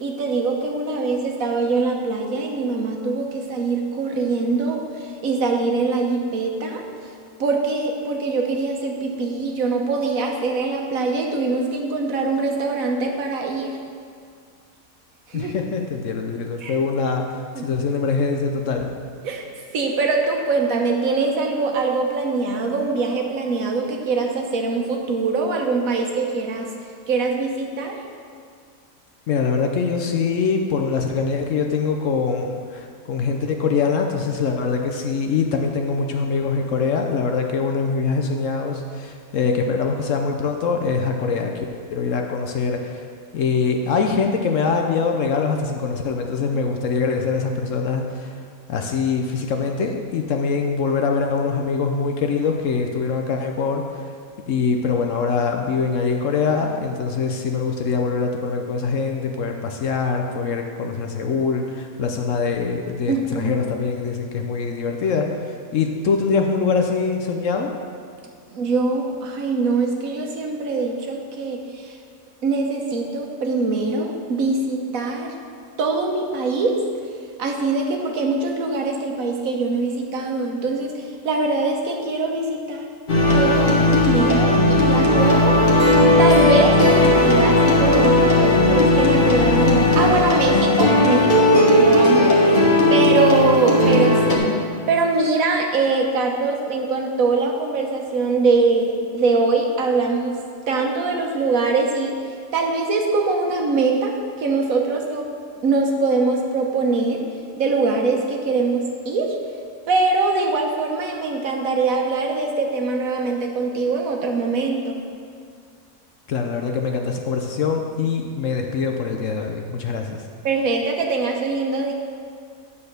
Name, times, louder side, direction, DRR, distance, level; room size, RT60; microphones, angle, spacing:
voice 1, 0.0-6.8 7.4-13.8 15.3-15.5 16.6-16.8 17.5-17.6 19.2-19.4 19.7-26.7 27.1-28.0 63.1-63.5 68.5-72.0 72.4-75.3 75.8-76.8 77.4-80.9 81.2-82.9 83.3-94.5 94.9-100.4 100.7-102.1 102.5-105.3 105.6-107.2 107.6-109.3 109.9-115.0 120.4-121.9, right 3 dB, 70° right, 2 dB, 1.4 m, -23 dB
voice 2, 15.3-17.2 17.6-18.9 29.3-41.7 41.9-43.0 43.3-48.4 48.7-54.1 54.5-67.7 116.3-120.2, left 5 dB, 65° left, 3 dB, 0.9 m, -23 dB
sound 1, 83.1-94.4, left 1 dB, 35° left, 1.3 m, -16 dB
9.9 x 4.2 x 6.6 m, 2.2 s
omnidirectional pair, 1.5 m